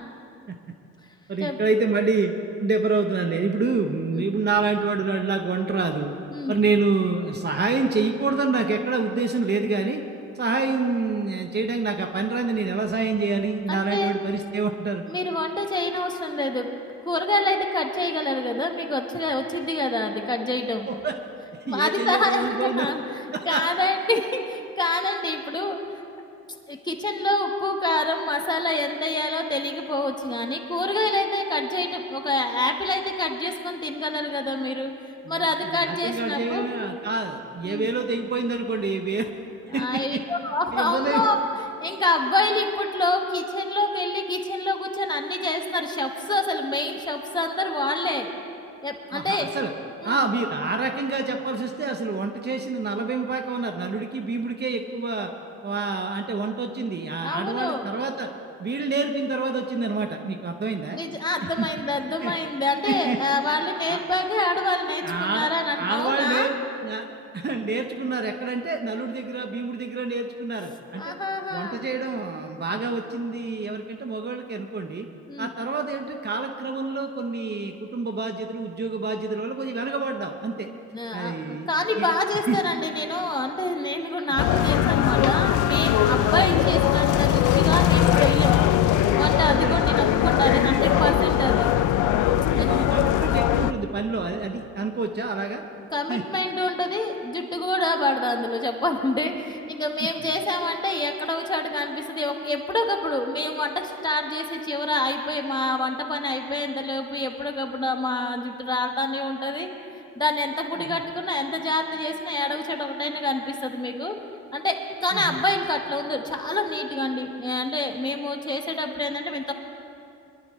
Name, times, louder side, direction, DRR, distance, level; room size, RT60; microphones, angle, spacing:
voice 1, 1.3-2.3 2.6-6.1 6.5-10.0 10.4-15.0 20.9-21.2 21.7-22.9 23.3-23.6 35.2-35.5 35.7-39.3 39.7-40.2 40.7-41.2 49.1-49.7 50.0-55.3 55.6-58.3 58.6-61.0 61.4-61.7 62.2-62.3 62.9-63.2 63.9-64.0 65.0-67.1 67.3-71.1 71.5-75.1 75.4-80.7 81.1-81.7 82.0-82.1 82.5-82.6 86.3-86.6 89.5-89.9 92.5-95.6 96.1-96.2 110.9-111.0 115.1-115.4, right 3 dB, 35° right, 6 dB, 0.9 m, -27 dB
voice 2, 13.7-14.1 15.1-16.7 17.0-20.9 21.7-25.8 26.7-34.9 35.3-36.7 37.6-37.9 39.7-41.4 41.8-48.3 48.8-49.5 50.0-50.2 57.2-57.8 60.9-66.5 71.0-71.8 75.3-75.5 80.9-88.5 89.2-91.7 92.6-92.7 95.9-109.7 110.2-114.2 114.5-119.5, left 2 dB, 15° left, 3 dB, 1.3 m, -26 dB
sound 1, 84.4-93.7, left 12 dB, 85° left, 0.5 m, -20 dB
22.5 x 11.5 x 3.2 m, 2.6 s
cardioid pair, 90°, 30 cm